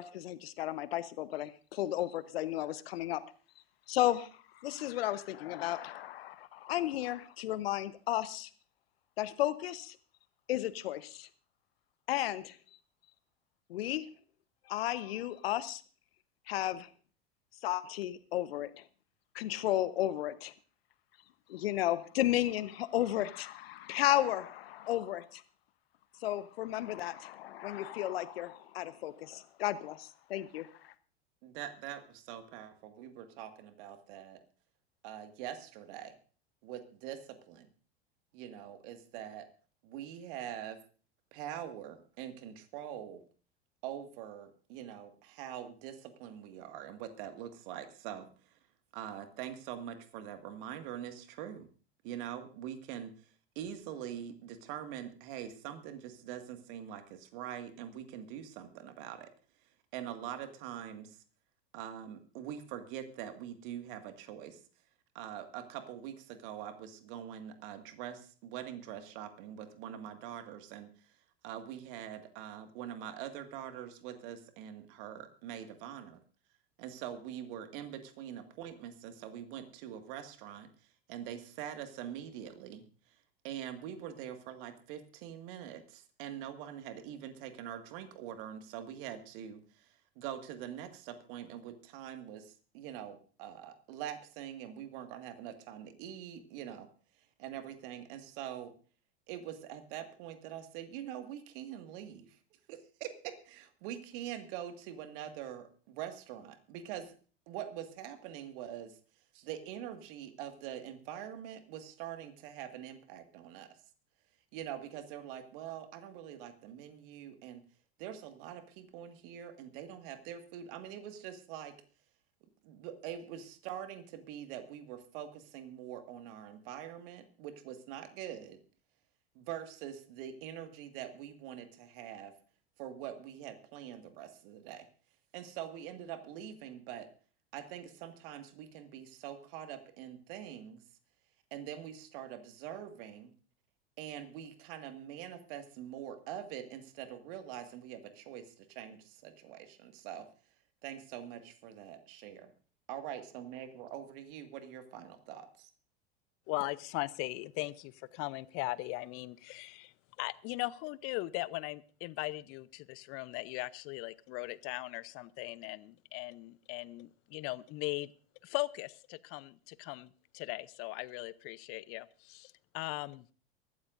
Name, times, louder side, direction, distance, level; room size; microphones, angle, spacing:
voice 1, 0.0-3.2 3.9-4.3 4.6-8.5 9.2-10.0 10.5-11.3 12.1-12.6 13.7-14.1 14.7-15.8 16.5-16.9 17.6-18.7 19.3-20.5 21.5-25.4 26.2-30.9, left 14 dB, 65° left, 1.1 m, -33 dB
voice 2, 31.4-34.4 35.0-36.1 36.6-37.7 38.3-39.5 39.8-40.8 41.3-43.2 43.8-48.5 48.9-51.7 52.0-53.3 53.6-59.3 59.9-61.2 61.7-64.6 65.1-71.1 71.4-76.2 76.8-80.7 81.1-82.8 83.4-96.9 97.4-98.7 99.3-102.4 102.7-107.1 107.5-109.0 109.3-113.7 114.5-117.6 118.0-121.7 122.6-128.6 129.4-132.3 132.8-134.9 135.3-137.1 137.5-140.8 141.5-143.3 144.0-150.3 150.8-152.5 152.9-155.7, right 10 dB, 55° right, 2.0 m, -44 dB
voice 3, 156.5-159.9 160.2-168.1 168.4-173.2, left 21 dB, 45° left, 0.7 m, -39 dB
23.5 x 13.0 x 2.6 m
hypercardioid pair, 85°, 31 cm